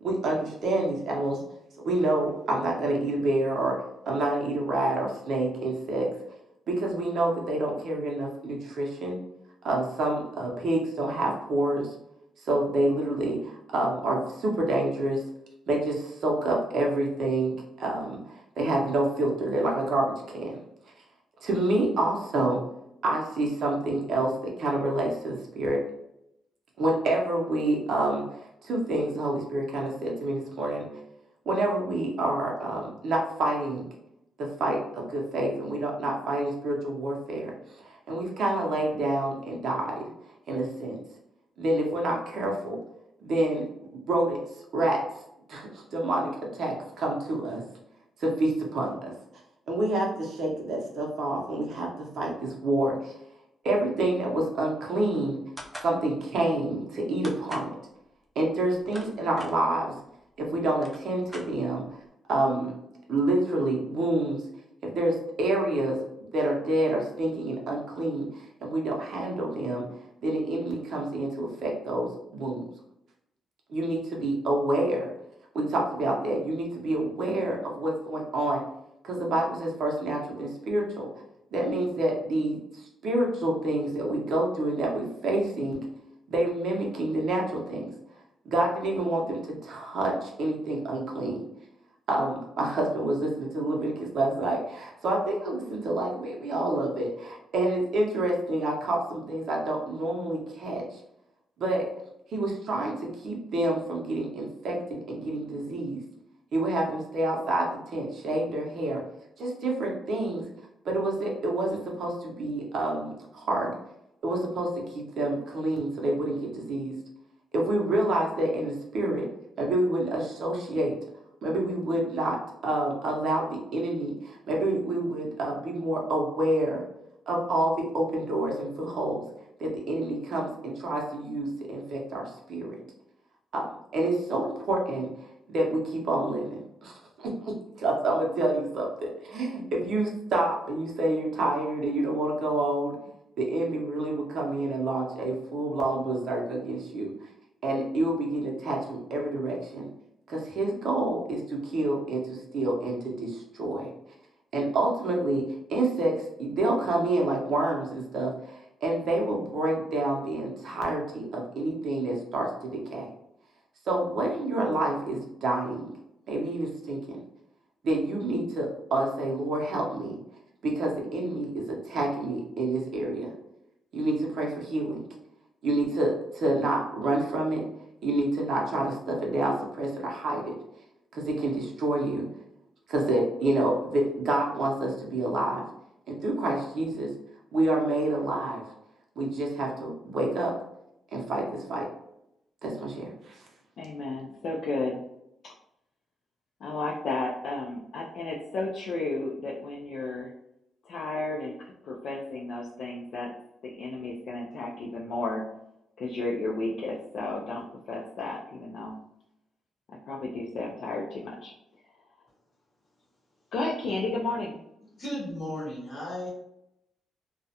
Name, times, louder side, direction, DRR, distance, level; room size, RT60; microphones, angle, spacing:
voice 1, 0.0-1.4 1.8-3.7 4.1-6.1 6.7-9.2 9.6-11.9 12.4-15.2 15.7-17.5 17.8-18.2 18.6-20.0 20.3-20.5 21.4-22.6 23.0-25.8 26.8-28.2 28.6-30.9 31.5-33.8 34.4-40.1 40.5-41.0 41.6-42.8 43.2-43.6 44.1-44.4 44.7-45.0 45.5-47.6 48.2-49.1 49.7-53.1 53.6-55.4 55.8-57.7 58.4-59.9 60.4-61.8 62.3-62.7 63.1-64.4 64.8-66.0 66.3-68.3 68.6-69.8 70.2-72.6 73.7-75.1 75.5-78.6 79.0-81.1 81.5-82.6 83.0-85.8 86.3-87.9 88.4-91.4 92.1-101.0 101.6-101.9 102.3-106.0 106.5-109.0 109.4-110.4 110.8-113.7 114.2-114.7 114.9-116.9 117.5-119.3 119.6-120.9 121.4-122.4 122.6-123.4 123.7-124.1 124.5-126.8 127.3-129.2 129.6-132.8 133.5-135.1 135.5-142.9 143.4-147.1 147.6-149.9 150.3-153.9 154.5-155.4 155.7-163.1 163.9-165.9 166.3-167.2 167.8-170.2 170.6-173.3 173.9-175.0 175.6-177.6 178.0-180.4 181.1-182.2 182.9-185.6 186.1-187.1 187.5-188.6 189.2-190.5 191.1-191.9 192.6-193.3, right 2 dB, 65° right, -1 dB, 0.6 m, -28 dB
sound 1, 55.6-55.9 57.2-57.7 58.6-59.5 60.4-60.5 60.7-61.9, equal, 5° right, 0.4 m, -42 dB
voice 2, 193.8-195.0 195.4-195.5 196.6-200.3 200.8-203.3 203.6-205.4 206.0-208.9 210.0-211.5 213.5-214.6, left 2 dB, 65° left, -3 dB, 0.3 m, -33 dB
voice 3, 215.0-216.3, equal, 35° left, -5 dB, 0.8 m, -35 dB
2.3 x 2.0 x 2.7 m, 0.80 s
cardioid pair, 130°, 0 cm